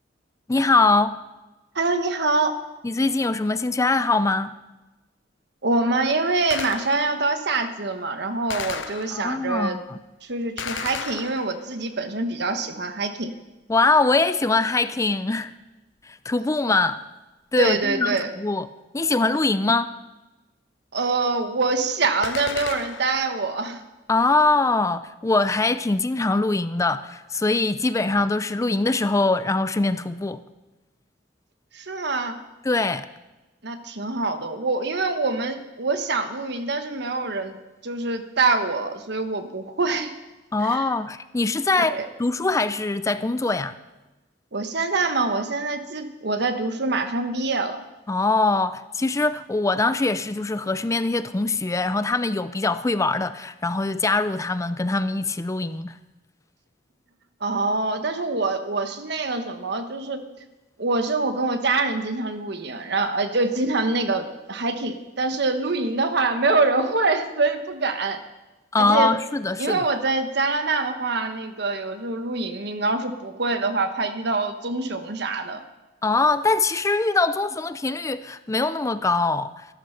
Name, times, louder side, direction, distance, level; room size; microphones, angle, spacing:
voice 1, 0.5-1.2 2.8-4.5 9.1-10.0 13.7-15.5 16.1-17.0 17.5-18.7 18.9-19.9 24.1-30.4 32.6-33.1 40.5-43.7 48.1-56.0 68.7-69.9 76.0-79.6, left 3 dB, 15° left, 0.4 m, -22 dB
voice 2, 1.7-2.6 5.6-9.8 10.2-13.3 17.6-18.3 20.9-23.8 31.7-32.4 33.6-37.6 37.8-40.1 40.6-40.9 41.9-42.1 44.5-47.8 57.4-60.2 60.8-68.2 68.8-69.1 69.6-75.6, right 3 dB, 65° right, 1.2 m, -25 dB
Gunshot gunfire, 6.5-7.3 8.5-9.5 10.6-11.8 22.2-23.3, left 7 dB, 80° left, 0.7 m, -34 dB
13.5 x 13.0 x 5.8 m
head